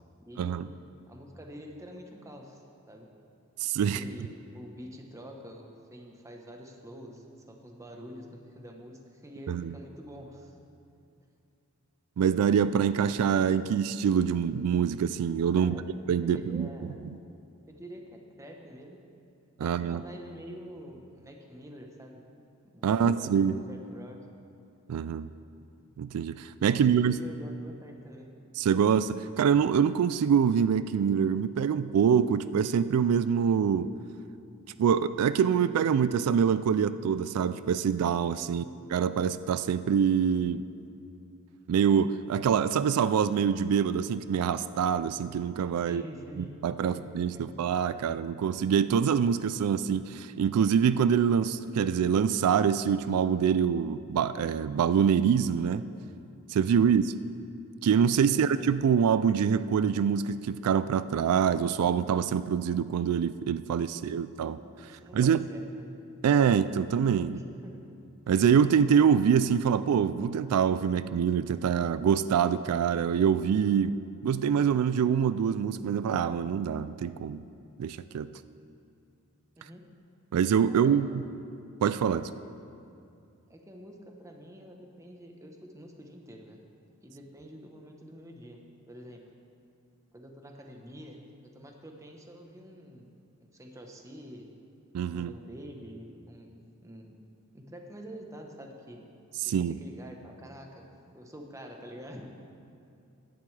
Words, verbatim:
E Aham. a música dele é literalmente um caos, sabe? Sim. Ele, o beat troca, tem, faz vários flows, só com os barulhos no meio da música, e aí fica muito bom. Mas daria pra encaixar em que estilo de mu- música, assim? Eu não Cara, daria pra definir. seria. Eu diria que é trap mesmo. É uma Ah, vibe meio Mac Miller, sabe? ah, Do sim. Chart Rock. Aham. Entendi. Mac Mac Miller, Miller eu gosto bastante também. você gosta? Cara, eu não, eu não consigo ouvir Mac Miller. Me pega um pouco, tipo, é sempre o mesmo. Tipo, é que não me pega muito essa melancolia toda, sabe? Tipo, esse down, assim. O cara parece que tá sempre meio. Aquela, sabe essa voz meio de bêbado, assim, que meio arrastada, assim, que nunca vai, Sim, sim. vai pra frente. Eu falo, ah, cara, não consegui. E todas as músicas são assim. Inclusive, quando ele lançou, quer dizer, lançaram esse último álbum dele, o Ba- é, Baloneirismo, né? Você viu isso? Que eu não sei se era tipo um álbum de recolha de músicas que ficaram pra trás, ou se o álbum estava sendo produzido quando ele, ele faleceu e tal. Não Mas eu, boto fé, cara. é, então também. Mas aí eu tentei ouvir assim, falar, pô, vou tentar ouvir Mac Miller, tentar gostar do cara. E eu ouvi, gostei mais ou menos de uma ou duas músicas, mas eu falei, ah, mano, não dá, não tem como, deixa quieto. Uhum. Mas eu, eu, É, pode falar, desculpa. é que a música pra mim, ela depende. Eu escuto música o dia inteiro, né? E depende do momento do meu dia. Por exemplo, quando eu tô na academia, eu tô mais propenso a ouvir um, um Central C, um Young Uhum. Baby, um, um, um trap mais agitado, sabe? Que, que você fica aquele Sim. gás e fala, caraca, eu sou o cara, tá ligado?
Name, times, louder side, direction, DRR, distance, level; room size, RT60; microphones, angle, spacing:
voice 1, 1.1-3.1 3.8-10.6 15.6-15.8 16.2-17.1 17.7-19.0 19.6-22.2 22.7-24.4 26.7-28.3 38.5-38.8 45.9-46.5 46.8-47.1 47.3-47.5 56.7-57.0 58.2-58.5 64.9-65.9 67.3-67.8 79.6-79.8 80.7-81.0 83.5-86.6 87.0-89.2 90.1-91.2 91.5-93.1 93.5-94.5 95.1-97.2 97.5-99.0 99.6-102.3, equal, 15° right, 2 dB, 0.9 m, -47 dB
voice 2, 3.6-4.0 9.5-9.7 12.2-15.8 16.1-16.7 19.6-20.0 22.8-23.6 24.9-25.3 26.0-27.1 28.6-33.9 34.8-40.6 41.7-46.0 46.4-55.9 56.5-57.1 57.8-65.5 66.2-67.4 68.3-74.0 74.2-77.4 77.8-78.3 80.3-81.2 81.8-82.3 94.9-95.3 99.4-99.8, right 7 dB, 90° right, 14 dB, 0.3 m, -25 dB
16.0 x 10.5 x 3.3 m, 2.6 s
head